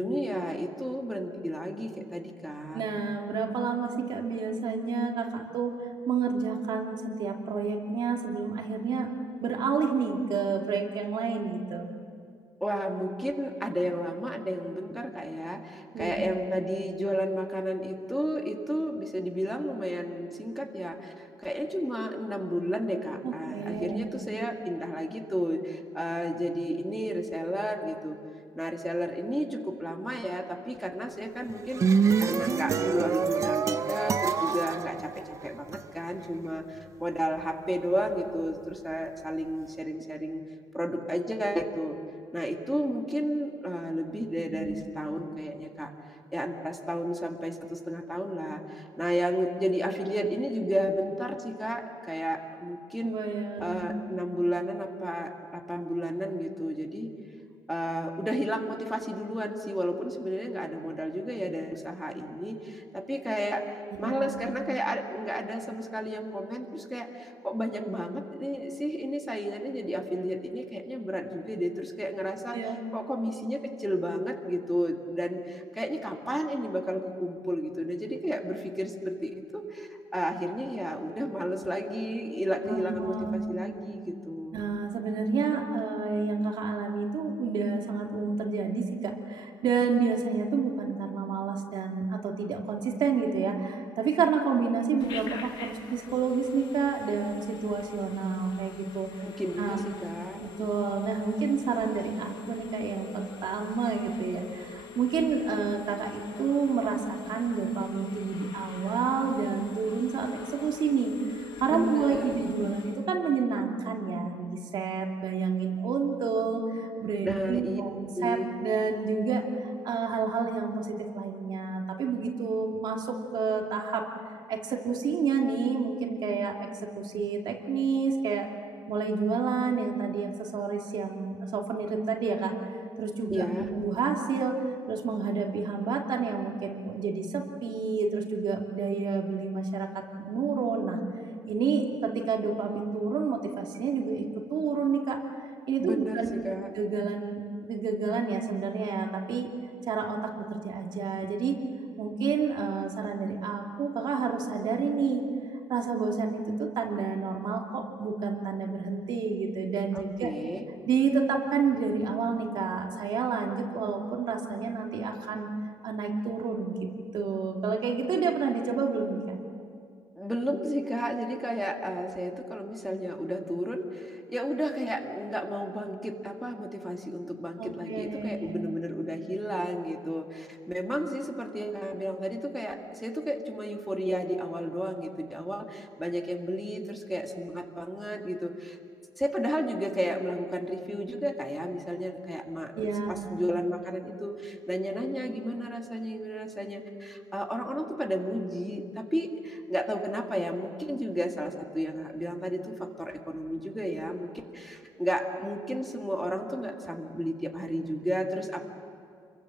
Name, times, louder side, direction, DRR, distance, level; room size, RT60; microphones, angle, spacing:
voice 1, 0.0-2.8 12.6-28.2 28.6-31.8 32.2-40.4 40.7-42.0 42.3-53.2 53.6-57.1 57.7-72.6 72.9-84.6 99.2-100.4 111.7-112.3 117.2-117.8 118.1-118.5 133.3-133.7 145.8-146.7 159.9-160.6 170.2-188.8 189.2-208.7, equal, ahead, 1 dB, 1.9 m, -32 dB
voice 2, 2.7-5.7 6.1-9.1 9.4-11.9 15.9-16.3 23.2-24.1 44.5-44.8 53.0-53.9 63.9-64.5 72.5-72.8 82.6-83.5 84.5-99.1 99.6-99.8 100.4-124.0 124.5-126.7 127.0-128.5 128.9-134.6 134.9-141.0 141.5-144.2 144.5-145.2 145.7-146.4 146.7-149.5 149.9-151.6 152.0-155.2 155.7-160.3 160.9-165.5 165.8-166.7 167.1-169.2 177.6-178.5 192.7-193.3, right 5 dB, 60° right, 2 dB, 2.7 m, -29 dB
sound 1, 31.5-35.8, right 6 dB, 35° right, 0.7 m, -26 dB
Telephone, 95.0-113.1, left 9 dB, 60° left, 2.1 m, -46 dB
28.0 x 23.0 x 7.5 m, 2.2 s
cardioid pair, 145°, 9 cm